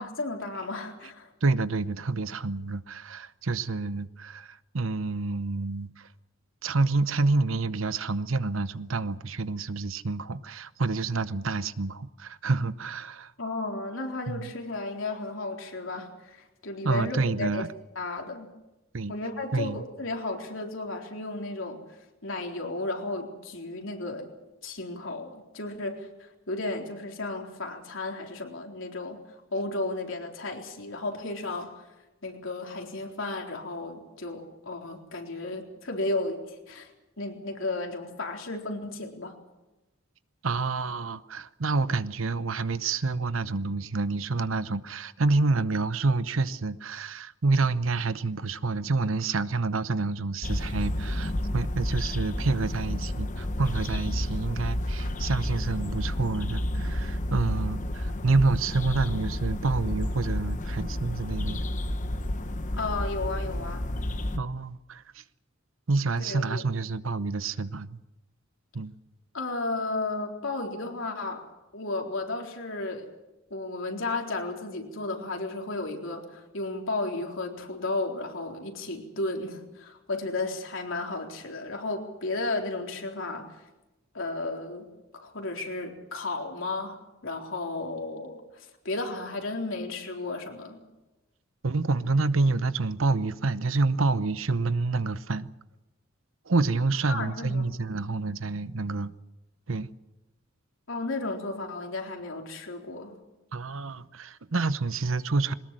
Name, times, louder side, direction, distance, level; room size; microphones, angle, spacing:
voice 1, 0.0-1.3 13.4-17.6 18.0-18.5 19.1-21.8 22.2-24.3 24.6-29.2 29.5-31.7 32.2-36.9 37.2-39.4 62.7-63.8 66.2-66.6 69.3-71.5 71.7-73.1 73.5-83.6 84.1-84.9 85.1-87.0 87.2-90.8 97.1-97.7 100.9-103.2, left 2 dB, 70° left, 4.0 m, -33 dB
voice 2, 1.4-6.1 6.6-13.3 14.3-14.5 16.8-17.7 18.9-19.1 19.5-19.8 40.4-61.6 64.4-65.2 65.9-68.0 68.7-68.9 91.6-95.5 96.5-99.1 99.7-99.9 103.5-105.5, right 3 dB, 75° right, 0.9 m, -28 dB
sound 1, 50.4-64.4, left 1 dB, 40° left, 1.0 m, -30 dB
22.5 x 19.5 x 7.7 m
head